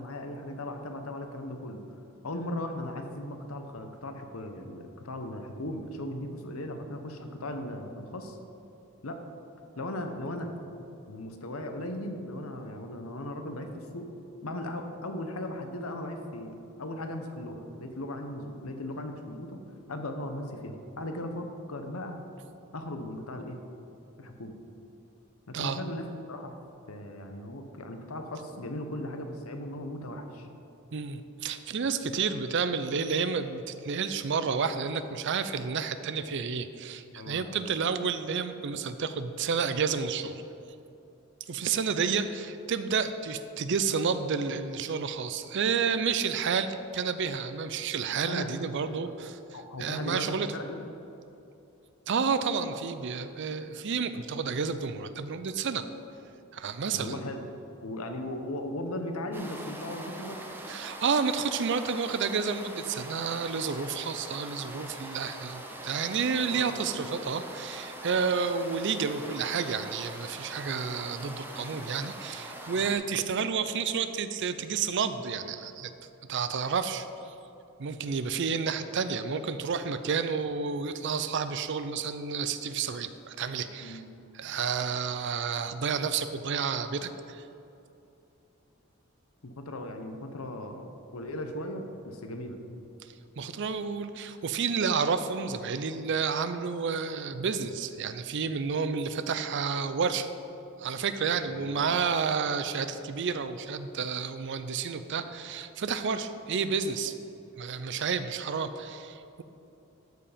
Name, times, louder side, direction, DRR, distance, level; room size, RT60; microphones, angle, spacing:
voice 1, 0.0-1.8 2.2-8.4 9.0-9.2 9.8-10.5 11.1-14.1 14.4-16.5 16.8-19.6 19.9-22.1 22.7-23.6 24.2-24.6 25.5-26.5 26.9-30.5 37.2-37.5 48.3-48.5 48.9-49.0 49.5-50.9 56.9-57.4 57.8-60.4 66.4-67.0 72.7-72.9 83.8-84.1 89.4-92.6 101.5-102.0, left 1 dB, 90° left, 6 dB, 0.9 m, -37 dB
voice 2, 30.9-40.3 41.5-49.4 49.8-50.5 52.1-55.9 56.5-57.2 60.7-75.9 76.3-77.3 77.8-84.0 84.3-87.4 93.4-100.3 100.8-107.1 107.6-109.4, right 5 dB, 60° right, 11 dB, 0.5 m, -30 dB
sound 1, 59.3-73.0, right 1 dB, 10° right, 0.7 m, -42 dB
12.5 x 4.8 x 5.0 m, 2.8 s
head